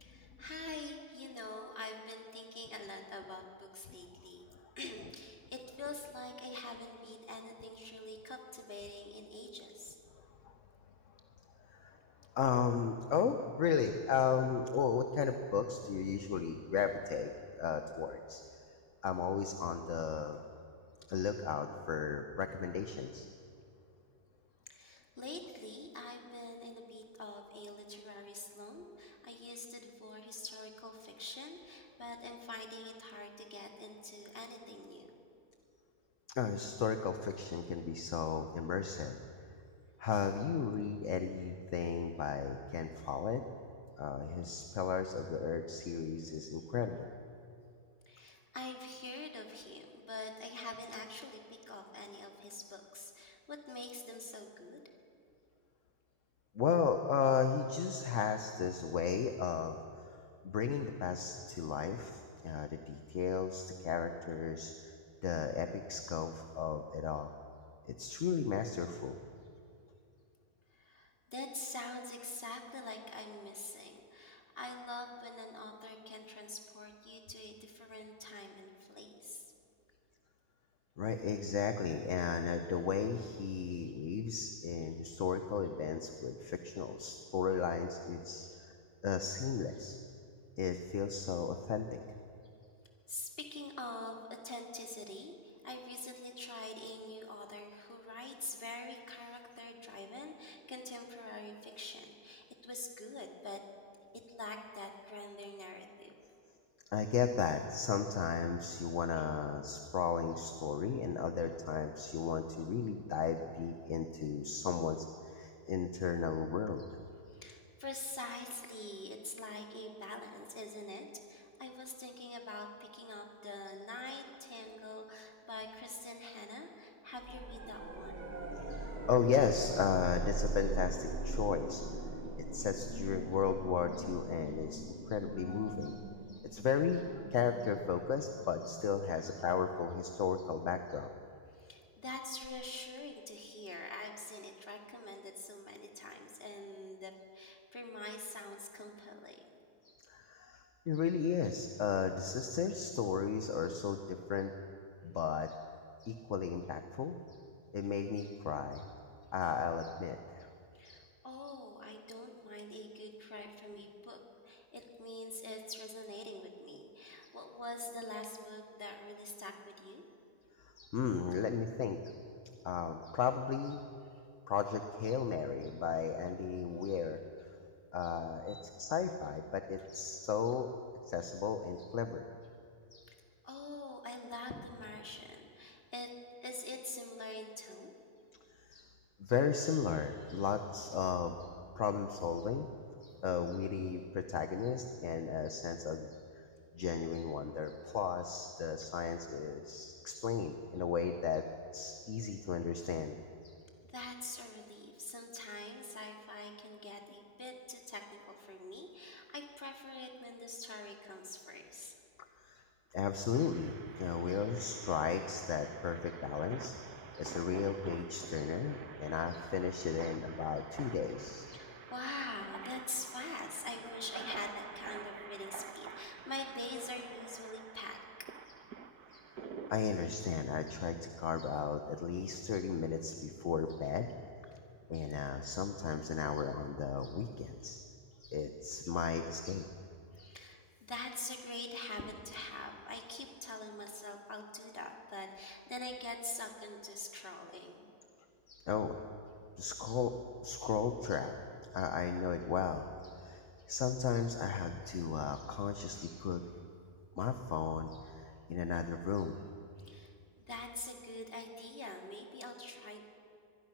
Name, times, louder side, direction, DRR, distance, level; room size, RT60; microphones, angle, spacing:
voice 1, 0.0-4.4 4.8-10.0 24.7-35.1 48.1-54.8 70.7-79.5 93.1-103.6 104.3-106.1 109.2-109.3 117.3-128.2 141.5-149.4 160.7-164.2 164.4-170.0 178.5-178.6 183.1-183.2 183.4-186.1 186.4-187.9 193.1-193.2 203.9-212.0 221.5-228.0 240.1-247.9 255.9-256.2 259.8-263.0, left 2 dB, 35° left, 3 dB, 2.3 m, -46 dB
voice 2, 3.9-4.6 10.1-10.6 11.7-12.0 12.3-17.3 17.6-18.8 19.0-20.4 21.1-23.3 36.4-39.2 40.0-43.4 44.0-47.1 56.5-59.8 60.4-64.9 65.2-67.3 67.8-69.1 81.0-88.5 89.0-90.0 90.6-92.0 106.9-117.0 128.6-132.2 132.5-136.0 136.3-141.1 149.8-154.5 155.0-155.6 156.0-157.4 157.7-158.9 159.3-160.5 160.9-161.0 170.6-172.1 172.6-173.8 174.5-177.5 177.9-180.7 181.0-182.3 182.9-183.0 188.7-188.9 189.2-191.5 191.8-192.7 193.0-196.5 196.7-201.4 201.7-203.2 203.4-203.5 212.4-212.6 212.9-216.7 217.1-221.6 229.1-229.2 229.7-234.1 234.9-237.8 238.2-239.6 240.2-240.3 248.5-249.0 249.6-250.1 250.4-251.4 251.7-256.4 257.2-259.4, left 7 dB, 55° left, 8 dB, 1.1 m, -35 dB
sound 1, 127.2-140.1 142.4-142.5, right 2 dB, 30° right, 1.2 m, -41 dB
sound 2, 213.3-229.8, right 7 dB, 75° right, 1.5 m, -49 dB
24.0 x 21.5 x 6.0 m, 2.5 s
omnidirectional pair, 1.7 m